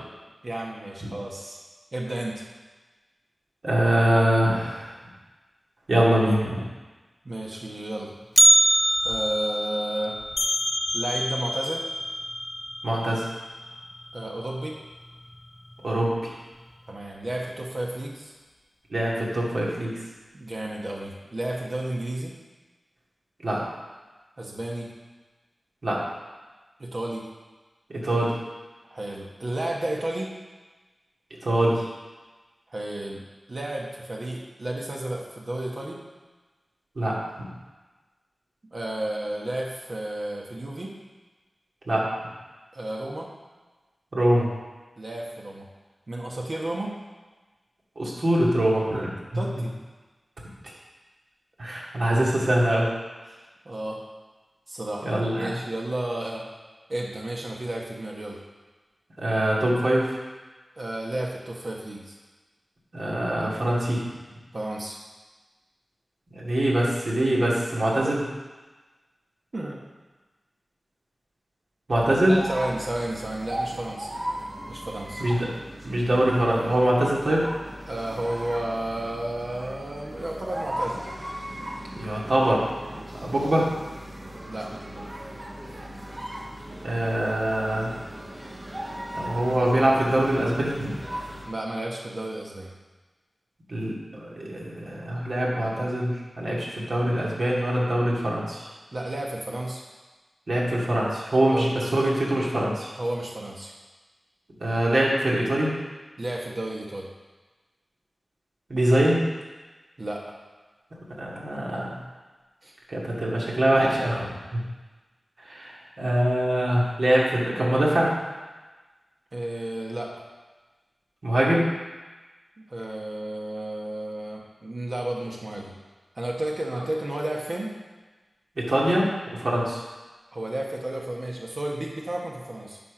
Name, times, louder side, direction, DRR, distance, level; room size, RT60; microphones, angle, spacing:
voice 1, 0.4-1.6 1.9-2.4 7.2-8.1 9.0-10.2 10.9-11.8 14.1-14.7 16.9-18.3 20.3-22.3 24.4-24.9 26.8-27.2 28.8-30.3 32.7-33.2 33.5-36.0 38.7-40.9 42.7-43.3 45.0-45.6 46.1-46.9 49.3-49.7 53.3-54.0 54.7-56.4 56.9-58.4 60.8-62.2 64.5-65.0 68.0-68.1 69.5-69.8 72.3-74.1 74.7-75.2 77.9-81.0 83.5-83.6 84.4-85.1 91.4-92.7 98.9-99.8 101.5-101.7 103.0-103.7 106.2-107.1 110.0-110.2 112.6-112.7 119.3-120.1 122.6-125.7 126.1-127.7 130.3-132.8, right 1 dB, 55° right, -2 dB, 1.2 m, -32 dB
voice 2, 3.6-4.9 5.9-6.6 12.8-13.3 15.8-16.1 18.9-19.9 23.4-23.6 25.8-26.0 27.9-28.3 31.4-31.9 37.0-37.2 41.9-42.1 44.1-44.5 48.0-49.2 51.6-52.9 55.0-55.5 59.2-60.2 62.9-64.0 66.3-68.2 71.9-72.4 75.2-75.5 75.8-77.5 82.0-82.6 83.2-83.7 86.8-87.9 89.1-90.9 93.7-98.7 100.5-102.9 104.6-105.7 108.7-109.2 111.2-111.9 112.9-114.6 115.4-118.1 121.2-121.7 128.6-129.8, right 1 dB, 70° right, -5 dB, 2.3 m, -23 dB
Bell, 8.4-12.4 12.7-12.8 13.3-13.4 14.2-14.3 15.1-15.3 15.7-15.8, equal, 5° left, 0.3 m, -23 dB
sound 1, 10.4-15.8, left 1 dB, 65° left, 1.0 m, -32 dB
sound 2, 71.9-91.6, right 1 dB, 35° right, 1.2 m, -37 dB
11.0 x 4.4 x 5.0 m, 1.2 s
wide cardioid pair, 65°, 0 cm